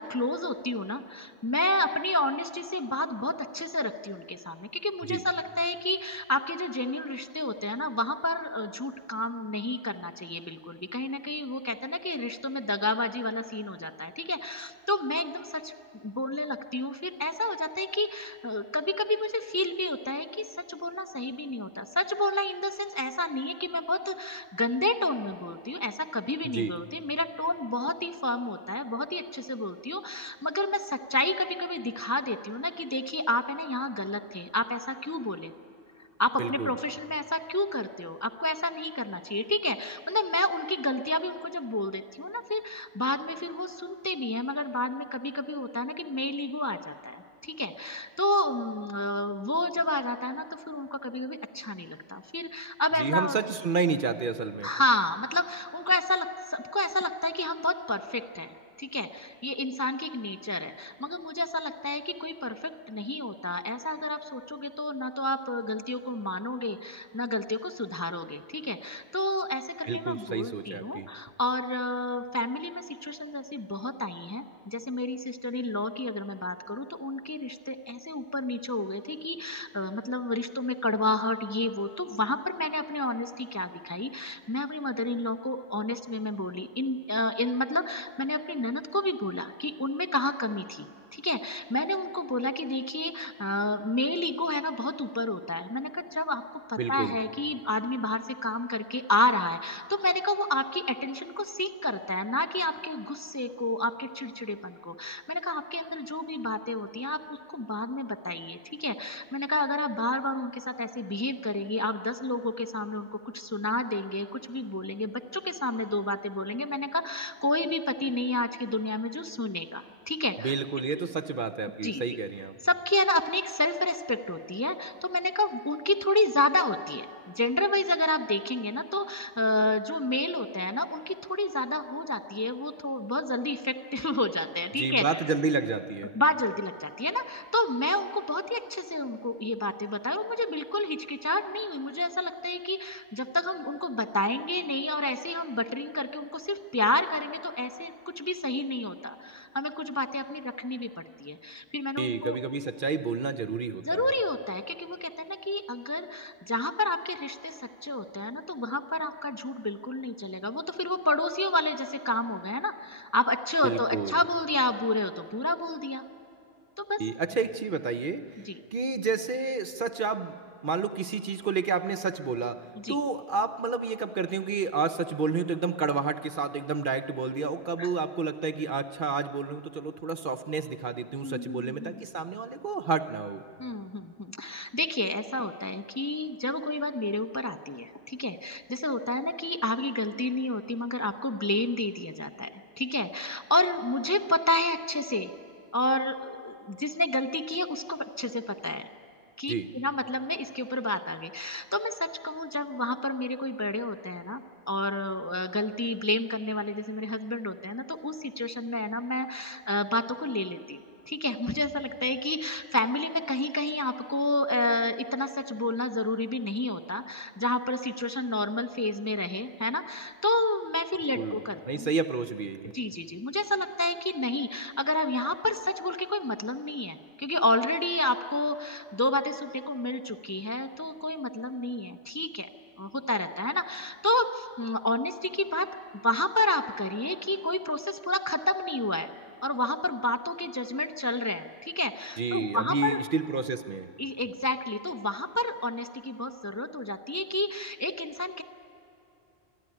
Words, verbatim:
Close होती हूँ ना, मैं अपनी ऑनेस्टी से बात बहुत अच्छे से रखती हूँ उनके सामने, क्योंकि मुझे जी, ऐसा लगता है कि आपके जो जेन्युइन रिश्ते होते हैं ना, वहाँ पर अ, झूठ काम नहीं करना चाहिए बिल्कुल भी। कहीं न कहीं वो कहते हैं ना कि रिश्तों में दगाबाजी वाला सीन हो जाता है, ठीक है? तो मैं एकदम सच बोलने लगती हूँ, फिर ऐसा हो जाता है कि अ, कभी-कभी मुझे फ़ील भी होता है कि सच बोलना सही भी नहीं होता। सच बोलना इन द सेंस ऐसा नहीं है कि मैं बहुत गंदे टोन में बोलती हूँ, ऐसा कभी भी नहीं जी, बोलती। मेरा टोन बहुत ही फ़र्म होता है, बहुत ही अच्छे से बोलती हूँ, मगर मैं सच्चाई कभी-कभी दिखा देती हूँ ना कि देखिए आप है ना यहाँ गलत थे, आप ऐसा क्यों बोले? आप अपने बिल्कुल। प्रोफ़ेशन में ऐसा क्यों करते हो? आपको ऐसा नहीं करना चाहिए, ठीक है? मतलब मैं उनकी गलतियाँ भी उनको जब बोल देती हूँ ना, फिर बाद में फिर वो सुनते भी हैं, मगर बाद में कभी-कभी होता है ना कि मेल ईगो आ जाता है, ठीक है? तो उम, अ, वो जब आ जाता है ना तो फिर उनको कभी-कभी अच्छा नहीं लगता। फिर अब जी, ऐसा हम सच सुनना ही नहीं चाहते असल में। हाँ, मतलब उनको ऐसा लग सबको ऐसा लगता है कि हम बहुत परफेक्ट हैं, ठीक है? ये इंसान की एक नेचर है। मगर मुझे ऐसा लगता है कि कोई परफेक्ट नहीं होता। ऐसा अगर आप सोचोगे तो ना तो आप गलतियों को मानोगे, ना गलतियों को सुधारोगे, ठीक है? तो ऐसे करके मैं बिल्कुल सही सोच बोलती है हूँ। आपकी। और फैमिली में सिचुएशंस ऐसी बहुत आई हैं। जैसे मेरी सिस्टर इन लॉ की अगर मैं बात करूँ तो उनके रिश्ते ऐसे ऊपर-नीचे हो गए थे कि अ, मतलब रिश्तों में कड़वाहट ये वो। तो वहाँ पर मैंने अपनी ऑनेस्टी क्या दिखाई, मैं अपनी मदर इन लॉ को ऑनेस्ट वे में बोली, इन अ, इन मतलब मैंने अपनी ननद को भी बोला कि उनमें कहाँ कमी थी, ठीक है? मैंने उनको बोला कि देखिए अ, मेल ईगो है ना बहुत ऊपर होता है। मैंने कहा जब आपको पता बिल्कुल, है कि आदमी बाहर से काम करके आ रहा है, तो मैंने कहा वो आपकी अटेंशन को सीक करता है, ना कि आपके गुस्से को, आपके चिड़चिड़ेपन को। मैंने कहा आपके अंदर जो भी बातें होती हैं आप उसको बाद में बताइए, ठीक है? मैंने कहा अगर आप बार-बार उनके साथ ऐसे बिहेव करेंगी, आप दस लोगों के सामने उनको कुछ सुना देंगे, कुछ भी बोलेंगे, बच्चों के सामने दो बातें बोलेंगे, मैंने कहा कोई भी पति नहीं है आज की दुनिया में जो सुनेगा, ठीक है? बिल्कुल, ये तो सच बात है आपकी, जी, सही जी। कह रही हैं आप। सबकी है ना अपनी एक सेल्फ रिस्पेक्ट होती है, तो मैंने कहा उनकी थोड़ी ज़्यादा होती है। जेंडर वाइज़ अगर आप देखेंगे ना तो अ, जो मेल होते हैं ना उनकी थोड़ी ज़्यादा हो जाती है, वो थो बहुत जल्दी इफेक्टिव हो जाते हैं, जी, ठीक है? बात जल्दी लग जाती है। बात जल्दी लग जाती है ना, तो मैं उनको बहुत ही अच्छे से उनको ये बातें बताई और मुझे बिल्कुल हिचकिचाहट नहीं हुई। मुझे ऐसा लगता है कि जब तक हम उनको बताएँगे नहीं और ऐसे ही हम बटरिंग करके उनको सिर्फ़ प्यार करेंगे तो ऐसे कुछ भी सही नहीं होता। हमें कुछ बातें अपनी रखनी भी पड़ती है। फिर मैंने जी, उनको कभी-कभी सच्चाई बोलना ज़रूरी होता है। ज़रूरी होता है क्योंकि वो कहते हैं ना कि अगर जहाँ पर आपके रिश्ते सच्चे होते हैं ना तो वहाँ पर आपका झूठ बिल्कुल नहीं चलेगा। वो तो फिर वो पड़ोसियों वाले जैसे काम हो गए है ना। आप अच्छे हो तो अच्छा बिल्कुल। बोल दिया, आप बुरे हो तो बुरा बोल दिया। तो जी, बस अच्छा एक चीज़ बताइए जी, कि जैसे सच आप मान लो किसी चीज़ को लेके आपने सच बोला, जी। तो आप मतलब ये कब करती हो कि आज सच बोल रही हूँ तो एकदम कड़वाहट के साथ एकदम डायरेक्ट बोल दिया और कब आपको लगता है कि अच्छा आज बोल रही हूँ तो चलो थोड़ा सॉफ्टनेस दिखा देती हूँ हुँ, सच बोलने में हुँ। ताकि सामने वाले को हर्ट ना हो? हुँ, हुँ, हुँ। देखिए, ऐसा होता है कि जब कोई बात मेरे ऊपर आती है, ठीक है? जैसे होता है ना कि आपकी गलती नहीं होती मगर आपको ब्लेम दे दिया जाता है, ठीक है? और मुझे पता है अच्छे से और अ, जिसने गलती की है उसको अच्छे से पता है कि जी, बिना मतलब में इसके ऊपर बात आ गई। तो मैं सच कहूँ जब वहाँ पर मेरे कोई बड़े होते हैं ना और अ, गलती ब्लेम करने वाले जैसे मेरे हस्बैंड होते हैं ना, तो उस सिचुएशन में है ना मैं अ, बातों को ले लेती हूँ, ठीक है? मुझे ऐसा लगता है कि फैमिली में कहीं-कहीं आपको अ, इतना सच बोलना ज़रूरी भी नहीं होता, जहाँ पर सिचुएशन नॉर्मल फ़ेज़ में रहे, है ना? तो मैं फिर लेट बिल्कुल। गो नहीं, करती हूँ। सही अप्रोच भी है ये। जी, जी, जी। मुझे ऐसा लगता है कि नहीं, अगर आप यहाँ पर सच बोल के कोई मतलब नहीं है, क्योंकि ऑलरेडी आपको दो बातें सुनने को मिल चुकी है, तो कोई मतलब नहीं है, ठीक है, अ, होता रहता है ना? तो उम, ऑनेस्टी की बात वहाँ पर आप करिए कि कोई प्रोसेस पूरा खत्म नहीं हुआ है और वहाँ पर बातों के जजमेंट चल रहे हैं, ठीक है? तो जी, वहाँ पर अभी स्टिल प्रोसेस में है। एग्जैक्टली exactly, तो वहां पर ऑनेस्टी की बहुत जरूरत हो जाती है कि एक इंसान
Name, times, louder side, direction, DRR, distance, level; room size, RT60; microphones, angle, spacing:
voice 1, 0.0-35.5 36.2-53.4 54.6-58.5 58.8-96.4 96.7-120.5 121.8-122.2 122.6-135.2 136.1-150.9 151.2-152.4 153.8-157.6 157.8-166.0 166.8-167.0 168.4-168.6 172.8-173.0 177.8-177.9 181.2-182.0 183.6-192.5 192.8-195.3 195.7-198.9 199.4-204.4 204.7-210.8 211.1-221.9 222.7-232.5 232.8-235.7 236.0-239.1 239.4-243.0 244.0-248.4, left 1 dB, 20° left, 7 dB, 0.5 m, -30 dB
voice 2, 36.4-36.7 53.0-54.7 69.9-71.1 96.8-97.1 120.4-122.6 134.8-136.1 152.0-154.0 163.6-164.2 167.0-170.3 170.6-172.6 172.9-183.4 199.5-199.7 221.1-221.4 221.7-222.7 242.2-243.9, right 4 dB, 55° right, 10 dB, 0.8 m, -30 dB
25.5 x 12.0 x 9.8 m, 2.8 s
omnidirectional pair, 1.2 m